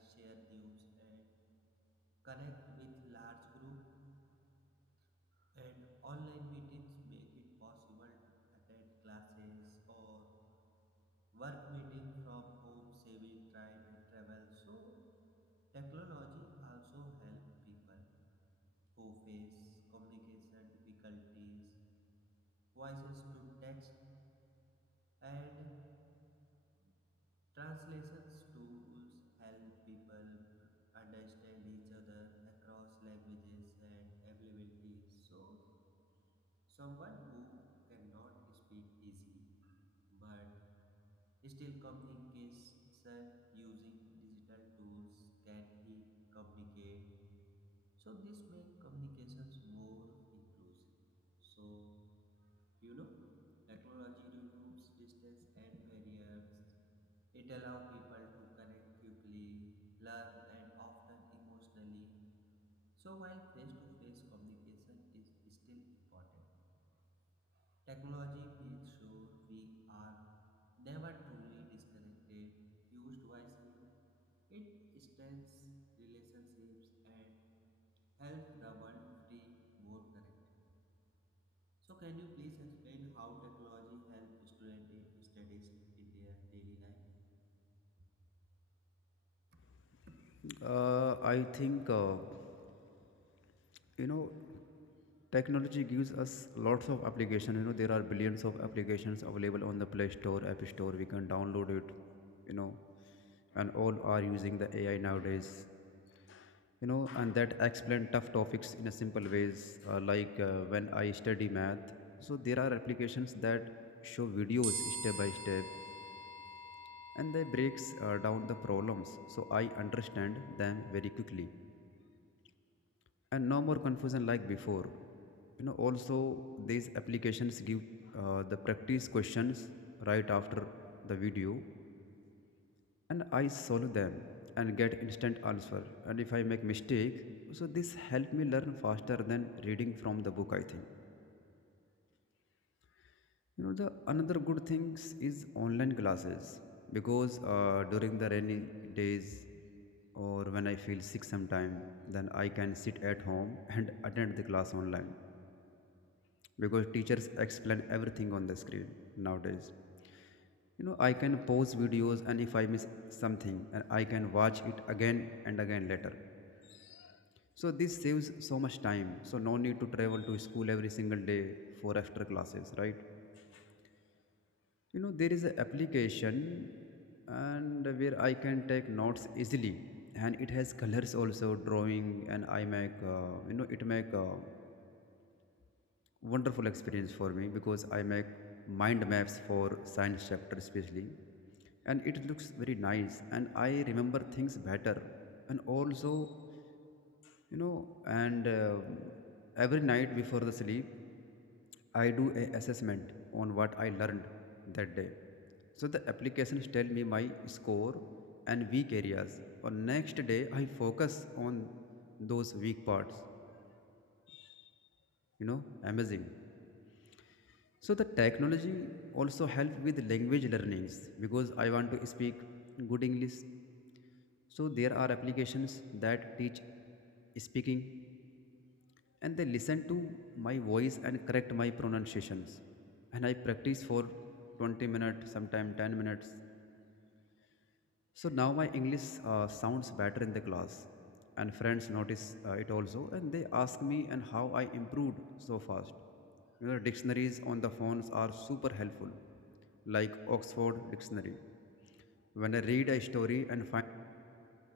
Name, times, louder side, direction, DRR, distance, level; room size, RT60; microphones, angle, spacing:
voice 1, 0.0-1.3 2.2-3.9 5.4-8.2 8.5-10.3 11.3-15.0 15.7-18.1 19.0-21.7 22.7-23.9 25.2-25.8 26.8-26.9 27.5-35.6 36.7-37.6 37.9-39.8 40.1-40.6 41.4-47.1 48.0-51.0 51.4-51.9 52.4-52.5 52.8-53.2 53.7-56.9 57.3-62.1 63.0-66.4 67.5-70.2 70.8-72.6 72.9-73.9 74.5-75.7 76.0-77.3 78.2-80.4 81.8-85.7 86.0-87.0 90.0-90.7 93.8-94.7, right 1 dB, 55° right, 6 dB, 1.2 m, -55 dB
voice 2, 90.4-92.3 94.0-94.3 95.3-101.8 102.5-102.8 103.5-105.6 106.3-106.5 106.8-111.8 112.2-113.6 114.0-115.7 117.2-121.5 123.3-124.9 125.6-127.8 128.1-129.7 130.0-130.7 131.0-131.6 133.1-134.2 134.6-137.2 137.5-140.9 143.6-146.5 146.9-149.3 150.1-155.1 156.6-159.6 160.8-162.9 163.2-166.2 166.7-167.1 167.6-171.6 171.8-173.0 174.9-176.7 177.3-179.8 180.1-184.4 186.2-188.3 188.7-191.2 191.9-195.1 195.5-196.3 197.5-199.1 199.6-200.9 201.9-204.3 204.7-205.1 205.8-208.1 208.5-209.3 209.6-211.7 212.2-213.1 214.3-214.5 215.4-216.3 217.8-222.4 222.8-223.4 224.5-226.5 227.4-227.9 229.2-232.6 233.1-234.2 234.6-236.2 238.2-240.8 241.4-245.9 246.6-249.2 249.9-251.4 252.4-253.8, left 5 dB, 65° left, 15 dB, 0.4 m, -35 dB
sound 1, 114.6-121.1, right 3 dB, 70° right, 2.0 m, -46 dB
16.5 x 13.0 x 6.3 m, 2.8 s
head